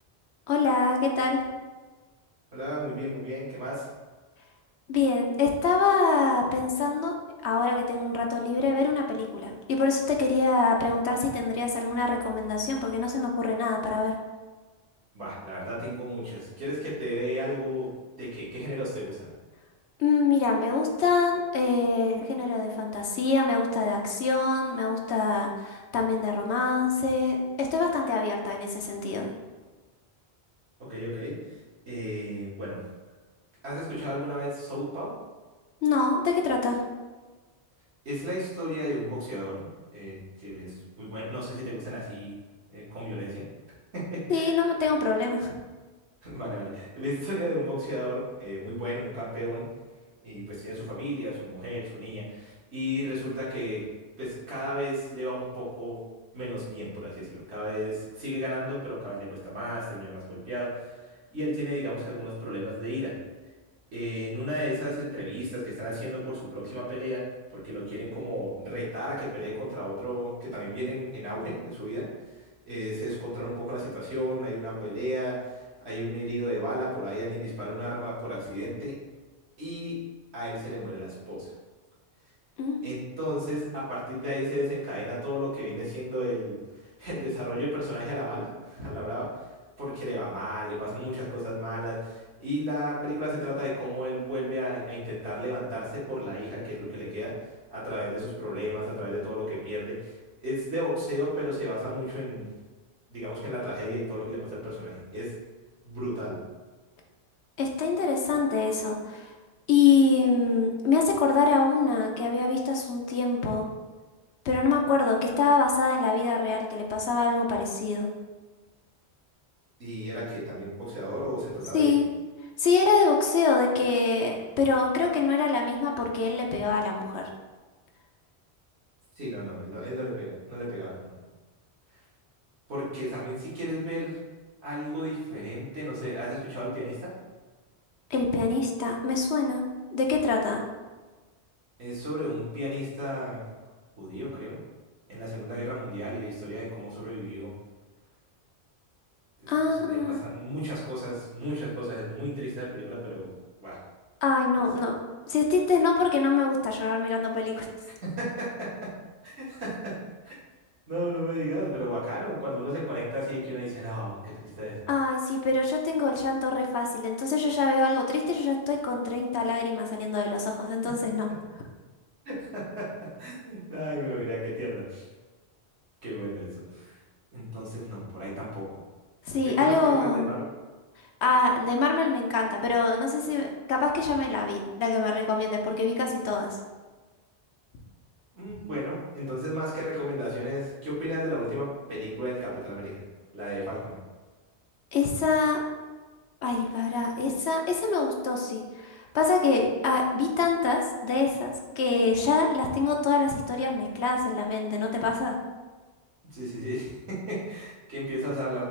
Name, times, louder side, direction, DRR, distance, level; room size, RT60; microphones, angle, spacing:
voice 1, 0.5-1.4 4.9-7.1 7.4-14.2 20.0-29.3 35.8-36.8 44.3-45.5 82.6-83.0 107.6-109.2 109.7-113.7 114.4-118.1 121.7-122.0 122.6-127.2 138.1-139.6 139.9-140.6 149.5-150.2 154.2-155.0 155.3-157.7 164.9-171.3 179.3-180.3 181.2-186.6 194.9-195.6 196.4-205.4, left 4 dB, 75° left, 1 dB, 0.9 m, -25 dB
voice 2, 2.5-3.8 15.2-17.9 18.2-19.3 30.9-31.3 31.9-32.8 33.6-35.1 38.1-42.3 42.7-43.4 43.9-44.5 46.2-49.6 50.2-53.8 54.2-56.0 56.3-63.1 63.9-67.2 67.6-72.1 72.7-78.9 79.6-79.9 80.3-81.5 82.8-86.6 87.0-89.5 89.8-97.3 97.7-100.2 100.4-102.5 103.1-105.3 105.8-106.4 119.8-122.0 129.2-131.2 132.7-134.2 134.6-137.1 141.8-143.4 144.0-144.6 145.1-147.5 149.4-153.3 153.6-153.8 158.0-158.9 159.2-160.0 160.2-160.3 160.9-164.9 172.3-172.9 173.2-175.0 176.0-177.0 177.3-178.7 179.4-180.5 188.3-193.0 193.3-193.9 206.3-208.7, equal, 75° right, -8 dB, 1.8 m, -33 dB
6.2 x 2.5 x 3.1 m, 1.3 s
omnidirectional pair, 1.1 m